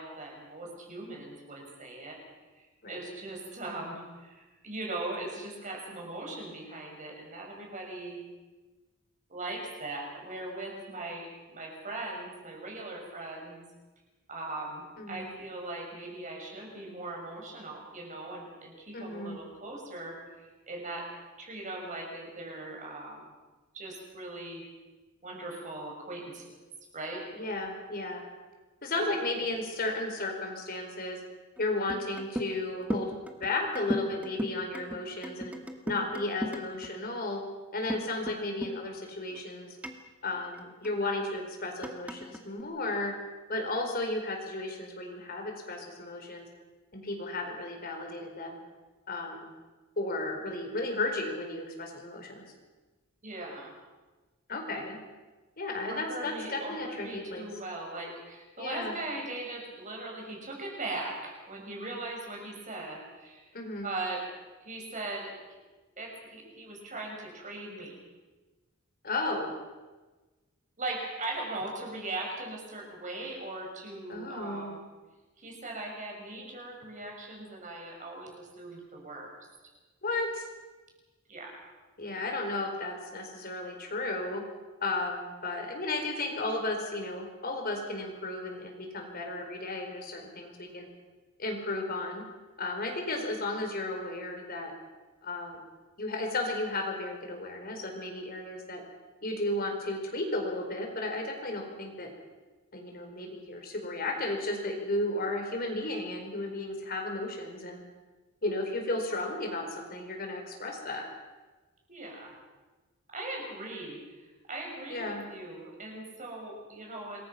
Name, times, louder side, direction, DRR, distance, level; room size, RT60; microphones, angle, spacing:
voice 1, 0.0-2.2 2.9-8.2 9.3-13.6 14.3-21.1 21.4-23.3 23.7-24.6 25.2-26.6 26.9-27.3 28.9-29.2 53.2-53.7 55.8-63.5 63.8-64.2 64.6-65.3 66.0-68.0 70.8-74.8 75.4-79.3 81.3-81.5 111.9-112.4 113.1-114.0 114.5-117.2, right 2 dB, 35° right, 0 dB, 6.2 m, -39 dB
voice 2, 15.0-15.3 18.9-19.4 27.3-28.3 28.8-31.2 31.6-33.1 33.4-35.5 35.9-37.4 37.7-39.8 40.2-43.1 43.5-46.5 46.9-48.6 49.1-49.5 50.0-52.4 54.5-55.0 55.6-57.5 58.6-59.0 63.5-63.9 69.0-69.5 74.1-74.8 80.0-80.4 82.0-84.4 84.8-90.9 91.4-92.2 92.6-94.7 95.2-95.6 96.0-98.8 99.2-102.1 102.7-107.8 108.4-111.1 114.9-115.2, left 2 dB, 45° left, 3 dB, 4.5 m, -34 dB
sound 1, 31.6-31.7 31.9-32.5 32.8-36.9 37.9-38.4 38.6-38.8 39.3-39.4 39.8-40.9 41.8-42.6, equal, 5° right, 1.8 m, -35 dB
27.0 x 22.0 x 6.0 m, 1.2 s
head